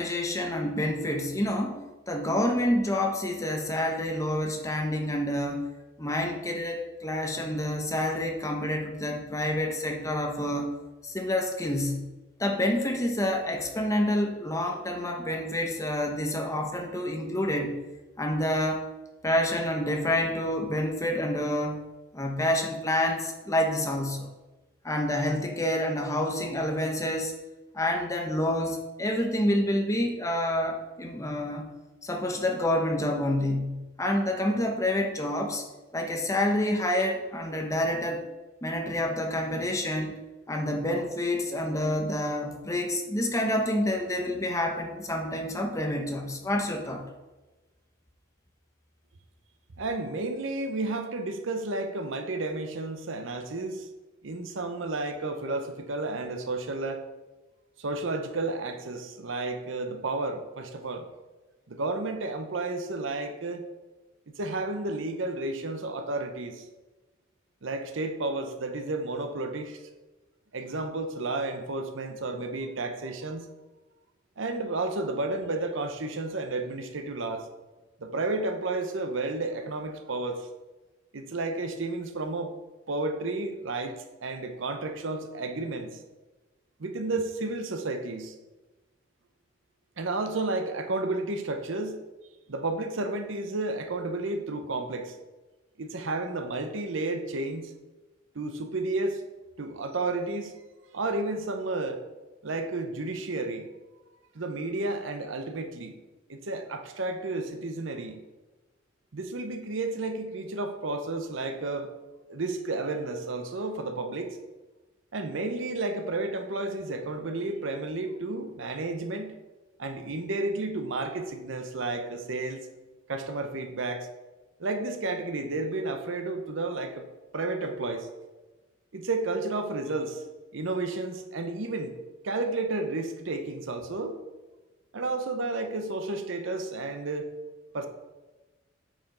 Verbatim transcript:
and benefits. You know, the government jobs is a salary lower standing and uh, mind career clash and uh, salary compared with the private sector of uh, similar skills. The benefits is uh, exponential long-term benefits. Uh, these are often to included and the passion and defined to benefit and uh, uh, passion plans like this also and the healthcare and the housing allowances and then loans everything will, will be uh, im- uh, supposed to that government job only and the coming to the private jobs like a salary higher and the director monetary of the comparison and the benefits and uh, the breaks this kind of thing they, they will be happen sometimes on private jobs. What's your thought? And mainly we have to discuss like a multi-dimensions analysis in some like a philosophical and a social sociological access like uh, the power first of all the government employs like uh, it's a having the legal relations authorities like state powers that is a monopolist examples law enforcements or maybe taxations and also the burden by the constitutions and administrative laws. The private employs uh, wield economics powers. It's like a stemmings from a poverty rights and contractual agreements within the civil societies and also like accountability structures. The public servant is uh, accountability through complex. It's having the multi-layered chains to superiors, to authorities, or even some uh, like uh, judiciary, to the media, and ultimately it's an abstract uh, citizenry. This will be creates like a creature of process like a risk awareness also for the publics and mainly like a private employees is accountability primarily to management and indirectly to market signals like sales customer feedbacks like this category they've been afraid of to the like private employees. It's a culture of results innovations and even calculated risk takings also and also the like a social status and uh,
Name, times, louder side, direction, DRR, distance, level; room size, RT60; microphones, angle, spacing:
voice 1, 0.0-5.7 6.0-10.7 11.0-12.1 12.4-17.7 18.2-18.9 19.2-21.8 22.1-24.3 24.8-27.3 27.7-31.7 32.0-35.7 35.9-38.3 38.6-40.2 40.5-47.0, left 1 dB, 15° left, 3 dB, 0.8 m, -28 dB
voice 2, 49.8-53.9 54.2-57.1 57.8-61.1 61.7-63.7 64.4-66.7 67.6-69.8 70.5-73.5 74.4-77.5 78.0-80.5 81.1-82.5 82.9-86.0 86.8-88.3 90.0-92.0 92.5-95.2 95.8-97.7 98.3-99.2 99.6-100.6 100.9-102.0 102.4-103.7 104.3-106.0 106.3-108.2 109.1-111.9 112.3-114.4 115.1-119.3 119.8-122.7 123.1-124.1 124.6-127.1 127.3-128.1 128.9-130.2 130.5-132.0 132.2-134.2 134.9-137.3 137.7-137.9, right 2 dB, 70° right, 7 dB, 0.8 m, -32 dB
8.9 x 5.0 x 3.8 m, 1.1 s
head